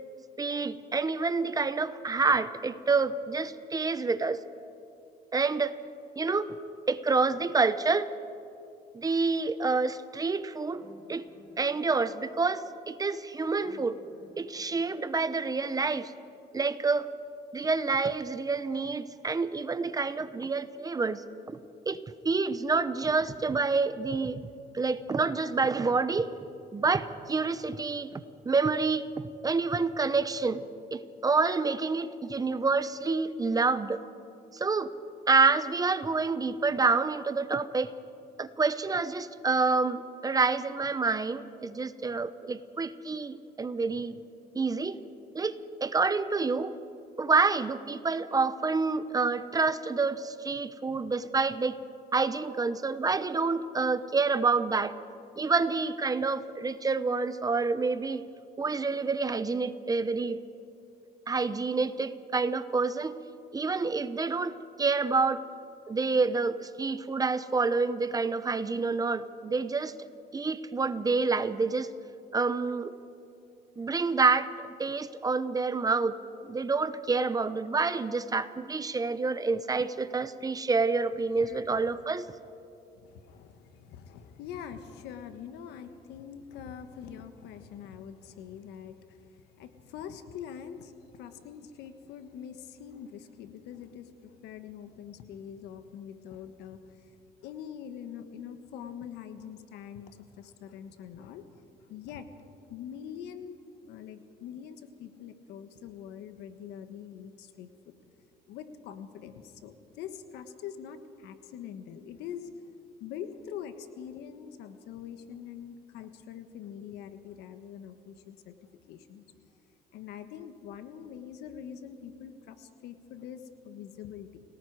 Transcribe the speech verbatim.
speed, and even the kind of heart it uh, just stays with us. And you know, across the culture, the uh, street food, it endures because it is human food. It's shaped by the real lives, like uh, real lives, real needs, and even the kind of real flavors. It feeds not just by the, like not just by the body, but curiosity, memory, and even connection, it all making it universally loved. So as we are going deeper down into the topic, a question has just um, arise in my mind. It's just uh, like quickie and very easy. Like, according to you, why do people often uh, trust the street food despite like hygiene concern? Why they don't uh, care about that? Even the kind of richer ones, or maybe who is really very hygienic, uh, very hygienic kind of person, even if they don't care about they the street food has following the kind of hygiene or not, they just eat what they like. They just um bring that taste on their mouth. They don't care about it. Why it just happen? Please share your insights with us. Please share your opinions with all of us. Yeah, sure. You know, I think uh, for your question, I would say that at first glance, trusting street food may seem risky because it is prepared in open space, often without uh, any you know, you know formal hygiene standards of restaurants and all. Yet, million uh, like millions of people across the world regularly eat street food with confidence. So this trust is not accidental. It is built through experience, observation, and cultural familiarity rather than official certifications. And I think one major reason people trust street food is visibility.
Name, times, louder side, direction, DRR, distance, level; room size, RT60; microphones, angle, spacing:
voice 1, 0.4-4.4 5.3-5.8 6.2-6.5 6.9-8.1 8.9-10.8 11.1-11.3 11.6-14.0 14.4-16.1 16.5-17.1 17.5-21.2 21.5-21.6 21.9-24.4 24.7-26.3 26.7-30.6 30.9-34.0 34.5-34.9 35.3-37.9 38.4-44.2 44.5-45.0 45.3-46.8 47.2-51.8 52.1-54.9 55.4-58.2 58.6-60.4 61.3-63.1 63.5-65.4 65.9-69.9 70.3-71.9 72.3-72.9 73.8-76.2 76.4-82.3, right 4 dB, 20° right, 13 dB, 0.8 m, -28 dB
sound 1, 10.7-16.4, equal, 10° left, 6.7 m, -55 dB
voice 2, 81.2-82.0 82.9-97.1 97.4-102.3 102.7-103.6 103.8-107.9 108.5-112.5 113.0-118.5 118.9-119.2 119.9-124.4, left 8 dB, 85° left, 9 dB, 1.4 m, -44 dB
29.0 x 18.5 x 4.8 m, 2.6 s
cardioid pair, 110°, 17 cm